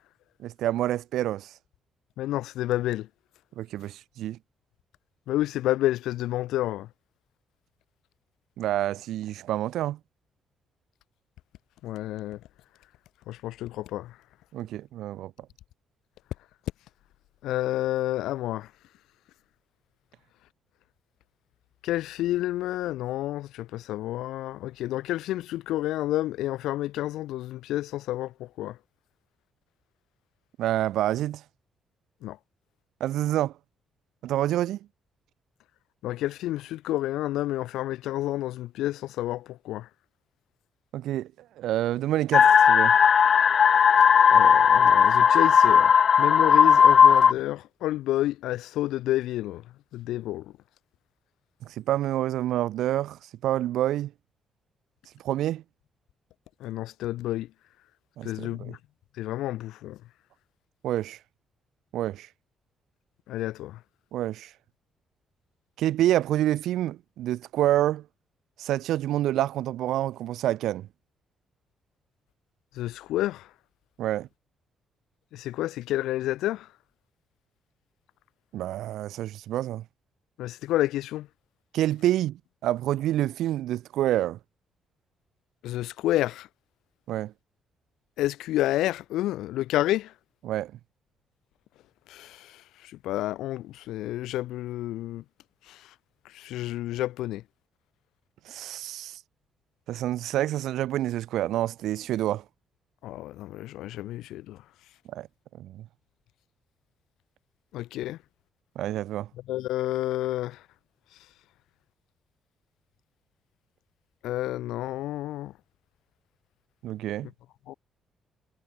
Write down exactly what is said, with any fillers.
Mais c'était Amores Perros. Mais non, c'était Babel. Ok, bah je dis. Bah oui, c'est Babel, espèce de menteur. Bah si, je suis pas un menteur. Hein. Ouais. Franchement, je te crois pas. Ok, bah, je crois pas. Euh, à moi. Quel film? Non, tu vas pas savoir. Ok, dans quel film sud-coréen un homme est enfermé quinze ans dans une pièce sans savoir pourquoi? Bah, Parasite. Non. Attends, attends. Attends, redis, redis. Dans quel film sud-coréen un homme est enfermé quinze ans dans une pièce sans savoir pourquoi? Ok, euh, donne-moi les quatre, s'il te plaît. Euh, The Chaser, Memories of Murder, Old Boy, I Saw the Devil. The Devil. Donc c'est pas Memories of Murder, c'est pas Old Boy. C'est le premier? Ah non, c'était Old Boy. Ah, Espèce de... Boy. T'es vraiment un bouffon. Wesh. Wesh. Allez, à toi. Wesh. Quel pays a produit le film The Square, satire du monde de l'art contemporain récompensé à Cannes? The Square? Ouais. Et c'est quoi? C'est quel réalisateur? Bah, ça, je sais pas, ça. Bah, c'était quoi la question? Quel pays a produit le film The Square? The Square? Ouais. S Q A R E? Le carré? Ouais. Je sais pas. On... C'est jap... japonais. Ça sonne... C'est vrai que ça sonne japonais, The Square. Non, c'était suédois. Oh ouais, non, mais j'aurais jamais eu suédois. Ouais. Ok. Ouais, à toi. Euh... Euh, non. Ok.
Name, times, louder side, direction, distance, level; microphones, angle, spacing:
voice 1, 0.4-1.5 3.6-4.4 8.6-10.0 14.5-15.3 30.6-31.4 33.0-33.5 34.2-34.8 40.9-41.3 41.6-43.0 51.6-54.1 55.2-55.6 58.2-58.8 60.8-61.2 61.9-62.3 64.1-64.5 65.8-68.0 68.6-70.9 74.0-74.3 78.5-79.8 81.7-84.4 87.1-87.3 90.4-90.7 98.5-99.2 99.9-102.4 105.1-105.3 105.6-105.9 108.8-109.3 116.8-117.3, right 13 dB, 80° right, 4.1 m, -27 dB
voice 2, 2.2-3.1 5.3-6.9 11.8-12.4 13.3-14.2 17.4-18.7 21.8-28.8 32.2-32.4 36.0-39.9 44.3-49.6 49.9-50.5 56.6-57.5 58.2-58.8 59.2-60.0 63.3-63.8 72.7-73.5 75.3-76.7 80.4-81.3 85.6-86.5 88.2-90.1 92.1-95.2 95.7-95.9 96.3-97.4 103.0-104.6 107.7-108.2 109.5-110.6 114.2-115.5 117.7-117.8, left 15 dB, 90° left, 5.0 m, -30 dB
sound 1, 42.3-47.3, left 7 dB, 50° left, 3.7 m, -17 dB
cardioid pair, 90°, 0 cm